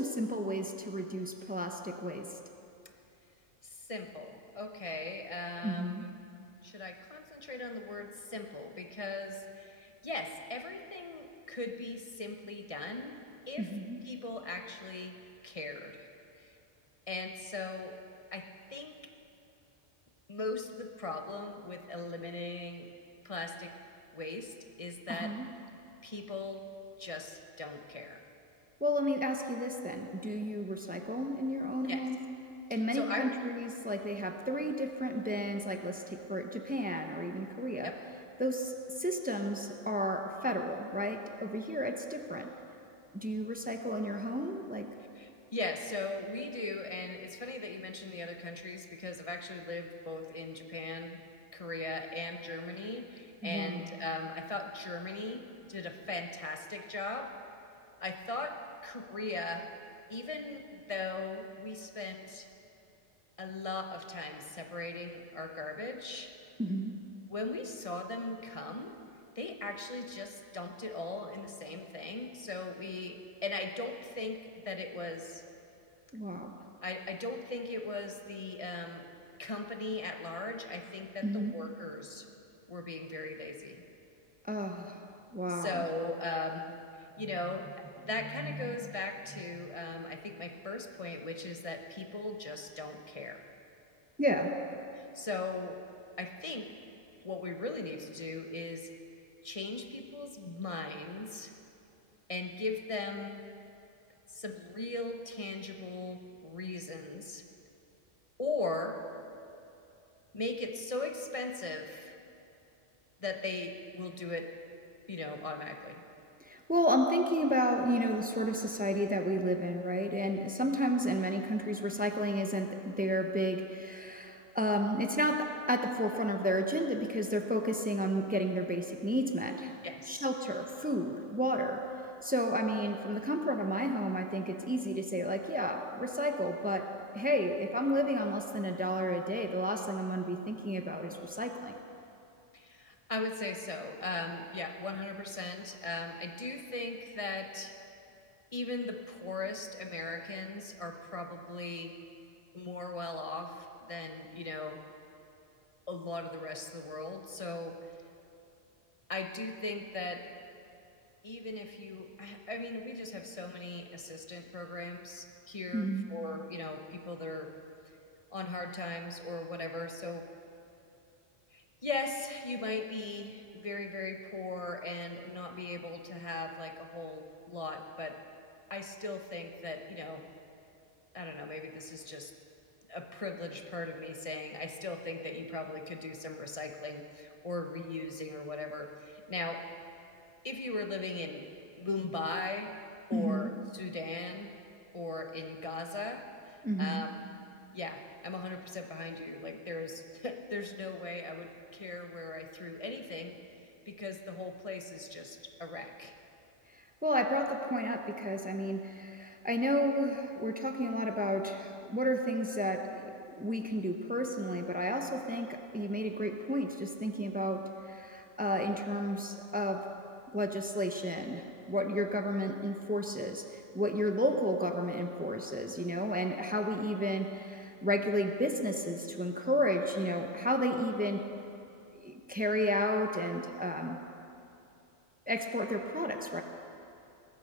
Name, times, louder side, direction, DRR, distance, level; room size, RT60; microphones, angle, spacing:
voice 1, 0.0-2.3 5.6-6.0 13.6-14.0 25.1-25.5 28.8-32.2 32.7-37.9 38.4-38.7 39.0-42.5 43.1-44.9 53.4-53.9 66.6-66.9 76.1-76.5 81.2-81.5 84.5-85.0 85.3-85.8 88.4-88.6 94.2-94.5 116.4-129.8 130.1-131.8 132.2-136.8 137.1-141.7 165.7-166.1 193.1-193.5 196.6-197.0 207.0-213.0 213.4-217.6 217.9-219.8 220.3-231.2 232.0-234.0 235.3-236.4, equal, 10° right, 4 dB, 0.8 m, -32 dB
voice 2, 3.6-6.1 6.4-13.2 13.5-13.7 14.0-15.2 15.4-16.1 16.3-16.5 17.1-17.9 18.3-18.9 20.3-22.9 23.2-23.7 24.1-25.3 26.0-26.6 27.0-28.2 31.8-32.0 32.7-33.3 37.8-38.0 45.1-51.2 51.5-57.3 58.0-59.7 60.1-62.5 63.4-66.3 67.3-69.0 69.4-75.4 76.8-79.1 79.4-82.3 82.7-83.8 85.5-86.7 87.2-93.4 94.9-95.8 96.2-96.7 97.2-98.9 99.4-101.5 102.3-103.4 104.3-107.4 108.4-109.0 110.3-112.2 113.2-114.5 115.1-116.0 129.8-130.3 142.5-147.7 148.5-152.0 152.5-154.8 155.9-157.8 159.1-160.2 161.2-167.5 168.3-170.3 171.5-178.2 178.7-180.2 181.1-182.3 182.9-189.6 190.4-191.4 191.8-192.8 193.1-194.5 194.9-197.2 197.7-206.2, left 3 dB, 30° left, 5 dB, 0.9 m, -39 dB
20.5 x 8.9 x 6.7 m, 2.8 s
omnidirectional pair, 1.2 m